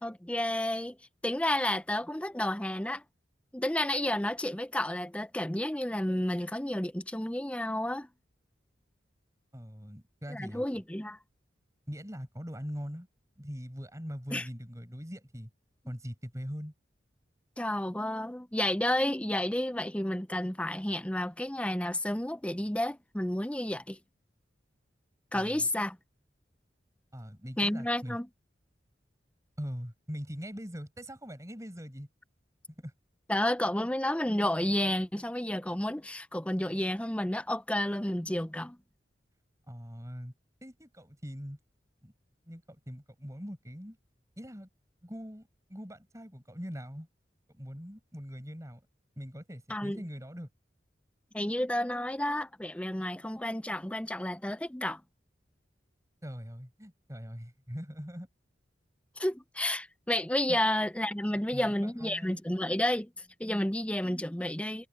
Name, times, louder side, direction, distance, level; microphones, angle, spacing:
voice 1, 0.0-1.0 1.2-3.0 3.5-8.1 10.3-11.2 14.3-14.5 17.6-24.0 25.3-26.0 27.6-28.3 33.3-38.8 49.7-50.0 51.3-55.0 59.2-64.9, left 1 dB, 5° left, 0.6 m, -31 dB
voice 2, 9.5-10.6 11.9-13.1 13.4-15.5 15.9-16.7 25.3-25.7 27.1-28.2 29.6-32.1 32.8-32.9 39.7-40.3 40.6-41.6 42.0-42.1 42.5-44.0 44.4-44.7 45.0-47.1 47.6-48.8 49.2-50.5 56.2-58.3 60.5-60.6 61.5-62.4, equal, 15° right, 7.9 m, -42 dB
head